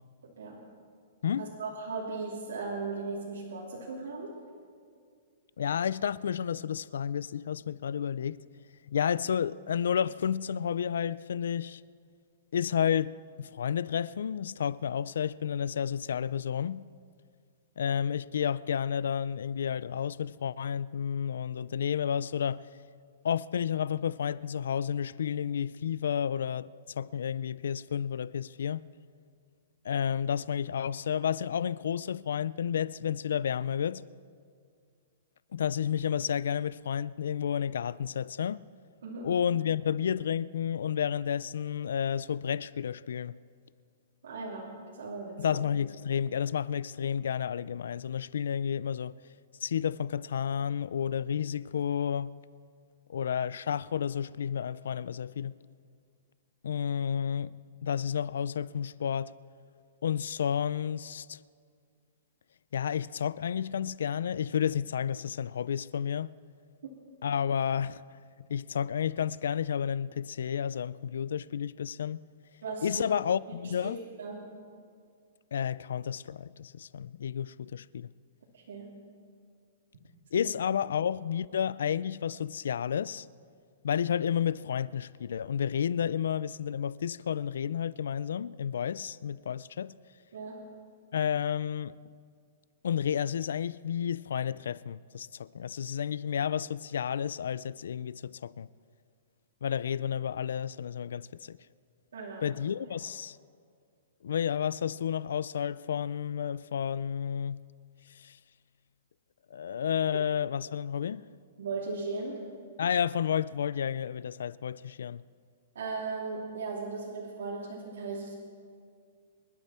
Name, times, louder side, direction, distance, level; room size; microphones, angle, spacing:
voice 1, 0.2-0.7 1.4-4.4 39.0-39.3 44.2-45.6 72.6-73.1 73.6-74.6 78.5-79.0 80.4-80.5 90.3-90.7 102.1-102.5 102.9-103.0 111.6-112.5 115.7-118.3, right 3 dB, 85° right, 3.0 m, -37 dB
voice 2, 5.6-8.4 8.9-11.8 12.5-16.9 17.8-22.7 23.2-26.7 27.0-28.8 29.8-34.0 35.5-38.6 39.2-43.4 45.4-49.1 49.6-52.3 53.1-55.5 56.6-57.5 57.8-59.4 60.0-61.4 62.7-66.3 67.2-68.0 68.5-72.2 72.8-74.0 75.5-78.1 80.3-83.3 83.8-89.9 91.1-92.0 92.8-98.7 99.6-101.6 102.4-103.4 104.2-107.6 108.1-108.4 109.5-111.3 112.8-115.2, left 8 dB, 80° left, 0.4 m, -31 dB
26.5 x 11.5 x 4.3 m
hypercardioid pair, 170°, 0 cm